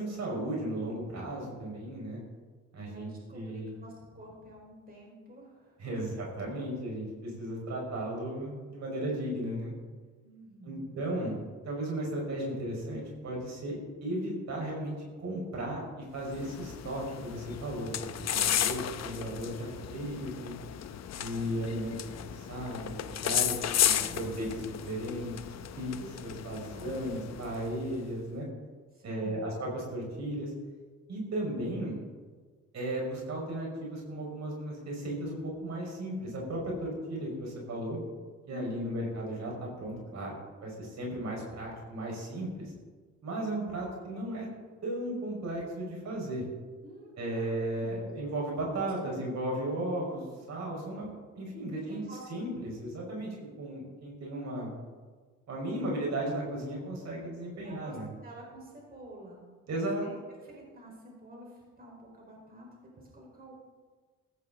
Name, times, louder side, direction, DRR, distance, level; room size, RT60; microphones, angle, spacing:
voice 1, 0.0-2.2 2.7-3.7 5.8-9.7 10.6-11.3 11.7-20.5 21.1-23.5 23.8-25.4 25.8-26.0 26.2-28.5 29.0-30.5 31.1-31.9 32.7-38.0 38.5-40.3 40.6-42.7 43.2-44.5 44.8-46.4 47.2-51.1 51.3-52.0 52.3-53.3 53.6-54.7 55.5-58.1 59.7-60.1, right 1 dB, 60° right, -2 dB, 5.3 m, -35 dB
voice 2, 2.8-6.0 10.2-11.0 23.4-23.6 24.0-24.2 26.0-26.2 26.7-27.0 28.9-29.5 38.5-39.0 46.8-48.1 48.6-49.2 51.9-52.2 57.6-58.0 58.2-63.5, right 1 dB, 30° right, -2 dB, 4.6 m, -49 dB
sound 1, 16.2-28.0, left 10 dB, 60° left, 0.8 m, -34 dB
15.0 x 15.0 x 3.9 m, 1.4 s
cardioid pair, 90°, 30 cm